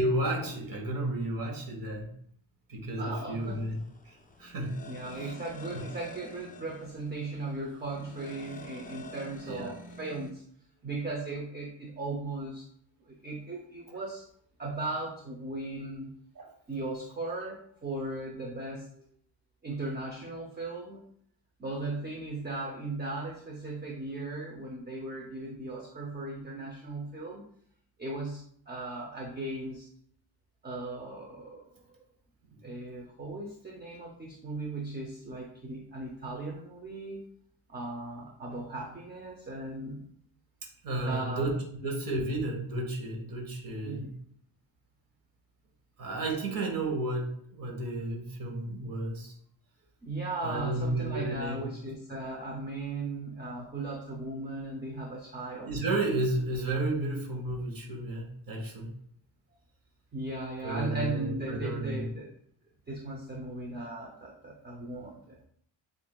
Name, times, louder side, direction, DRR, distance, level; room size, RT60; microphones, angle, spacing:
voice 1, 0.0-2.1 2.7-3.8 4.0-4.8 5.2-5.3 5.7-5.8 9.5-9.7 16.4-16.5 32.5-32.6 40.8-44.1 46.0-49.3 50.4-51.7 55.6-58.9 60.6-62.1, right 2 dB, 45° right, 0 dB, 1.1 m, -32 dB
voice 2, 3.0-3.6 4.8-10.4 10.8-12.7 13.1-14.2 14.6-16.1 16.7-19.1 19.6-21.0 21.6-27.4 28.0-29.9 30.6-31.9 32.6-37.2 37.7-40.1 41.0-41.5 43.8-44.1 50.0-55.7 60.1-62.3 62.9-65.4, right 2 dB, 20° right, -1 dB, 0.6 m, -37 dB
sound 1, 3.4-10.3, left 2 dB, 20° left, 0.3 m, -47 dB
7.4 x 2.6 x 2.2 m, 0.64 s
wide cardioid pair, 150°, 47 cm